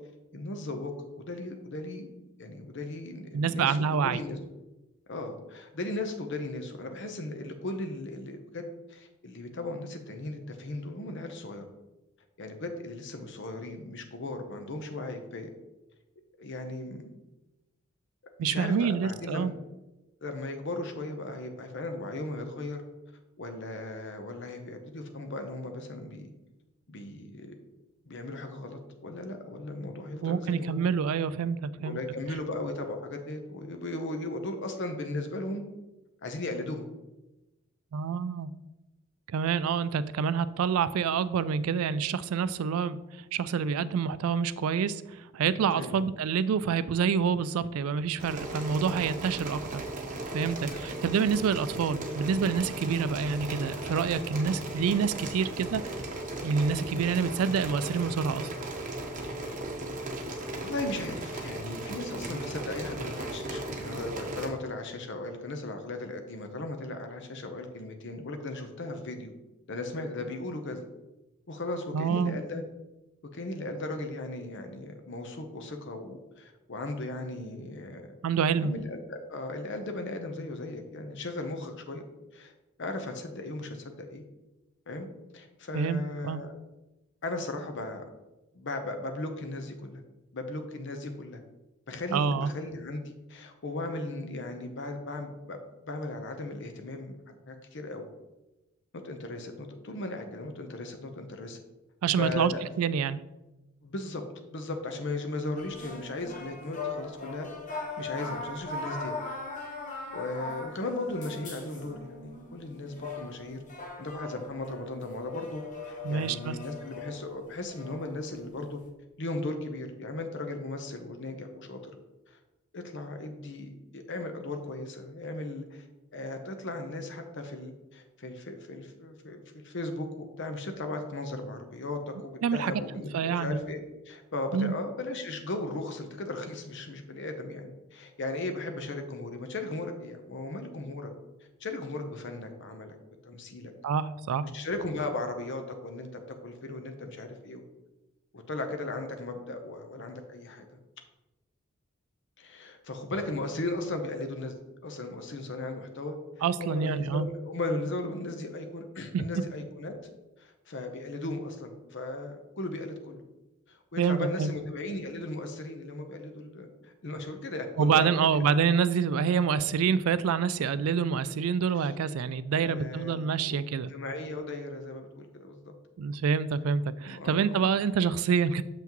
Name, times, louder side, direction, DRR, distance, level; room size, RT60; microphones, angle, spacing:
voice 1, 0.3-2.1 2.4-4.4 5.1-11.6 12.4-15.5 16.4-17.0 18.4-19.5 20.2-22.8 23.4-26.3 26.9-27.5 28.1-30.9 31.8-35.6 36.2-36.9 45.7-46.0 50.6-50.9 59.2-59.3 60.6-69.3 69.7-70.9 71.5-72.6 73.3-78.1 78.5-82.0 82.3-82.5 82.8-84.2 84.9-85.1 85.3-86.5 87.2-88.0 88.5-90.0 90.3-91.4 91.9-98.1 98.9-101.6 102.1-102.6 103.8-104.2 104.5-109.2 110.1-113.6 114.0-118.8 119.2-121.9 122.3-122.4 122.7-125.8 126.1-141.1 141.6-143.0 143.2-143.7 144.5-147.6 148.3-150.7 152.4-154.5 154.8-159.9 160.4-163.2 163.7-168.6 172.5-173.6 173.9-175.7 177.0-177.5, left 2 dB, 60° left, 5 dB, 0.8 m, -37 dB
voice 2, 3.3-4.2 18.4-19.5 30.2-32.0 37.9-38.5 39.3-43.0 43.3-49.8 50.3-55.8 56.4-58.5 71.9-72.4 78.2-78.7 85.7-86.4 92.1-92.5 102.0-103.2 116.0-116.6 132.4-132.7 133.1-133.6 134.5-134.7 143.8-144.4 156.4-157.3 159.1-159.3 164.0-164.5 167.8-173.9 176.0-178.6, right 6 dB, 80° right, 15 dB, 0.3 m, -27 dB
sound 1, 48.2-64.5, right 1 dB, 40° right, 1.0 m, -37 dB
sound 2, 105.6-118.3, left 3 dB, 35° left, 1.1 m, -40 dB
7.0 x 5.8 x 3.0 m, 1.0 s
head